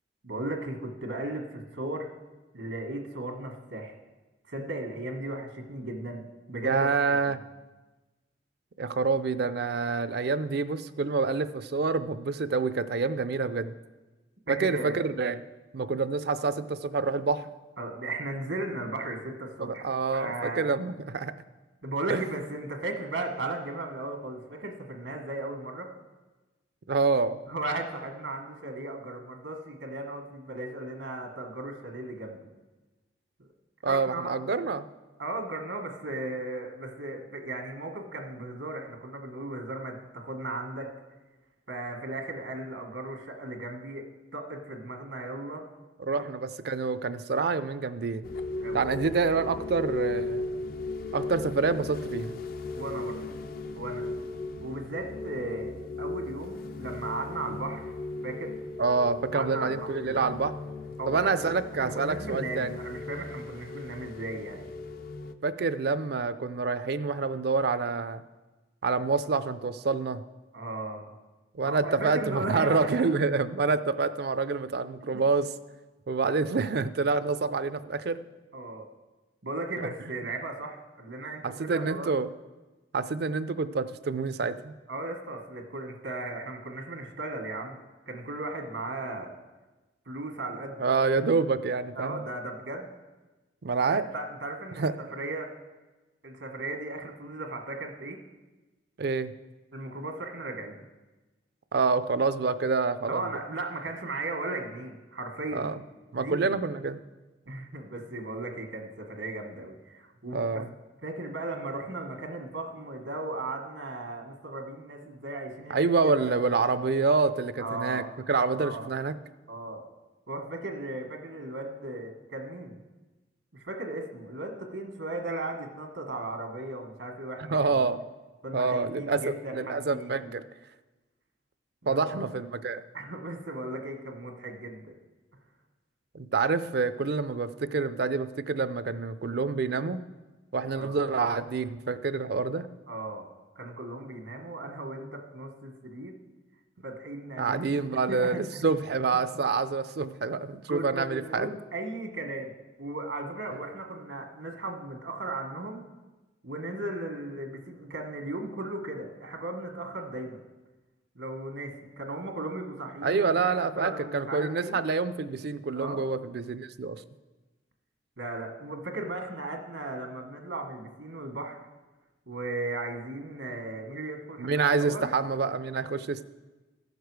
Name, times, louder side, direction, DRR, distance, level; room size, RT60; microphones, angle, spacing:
voice 1, 0.2-2.1 2.5-4.0 4.5-6.9 14.5-15.0 17.8-20.6 21.8-25.9 27.5-32.4 33.4-33.5 33.8-34.3 35.2-40.9 41.7-44.1 44.3-45.7 46.1-46.2 48.6-48.9 52.7-53.3 53.7-54.0 54.6-57.9 58.2-58.6 59.3-60.2 61.0-64.6 70.5-71.1 71.6-73.1 75.0-75.2 76.3-76.5 78.5-78.9 79.4-82.1 84.9-87.8 88.1-89.3 90.0-90.8 91.9-92.9 93.9-95.5 96.2-98.2 99.7-100.9 103.1-105.7 106.1-106.5 107.4-110.7 111.0-116.4 117.6-118.2 118.5-118.9 119.5-119.8 120.3-122.7 123.5-128.0 128.4-130.3 131.8-132.3 132.9-134.9 140.7-141.0 142.9-143.3 143.5-146.1 146.8-148.6 149.3-149.4 150.7-152.5 152.8-155.8 156.4-160.4 161.1-164.8 165.7-166.0 168.2-171.6 172.3-175.1, right 2 dB, 90° right, 2 dB, 1.4 m, -36 dB
voice 2, 6.6-7.4 8.8-13.7 14.5-15.4 15.7-17.5 19.6-21.3 22.1-22.3 26.9-27.4 33.8-34.9 46.1-48.3 48.7-50.5 51.1-52.4 58.8-60.5 61.1-62.8 65.4-68.2 68.8-70.2 71.5-75.5 76.1-78.2 79.8-79.9 81.6-82.3 82.9-84.7 90.8-92.2 93.6-94.0 94.8-94.9 99.0-99.3 101.7-103.2 105.5-105.7 106.1-107.0 110.3-110.7 115.7-118.0 118.3-119.1 127.5-128.0 128.5-130.4 131.9-132.8 136.1-140.0 140.5-142.7 147.4-151.5 163.0-167.0 174.4-176.2, right 4 dB, 60° right, 13 dB, 0.5 m, -27 dB
sound 1, 48.2-65.3, left 2 dB, 55° left, 0.5 m, -37 dB
15.0 x 6.7 x 4.7 m, 1.2 s
head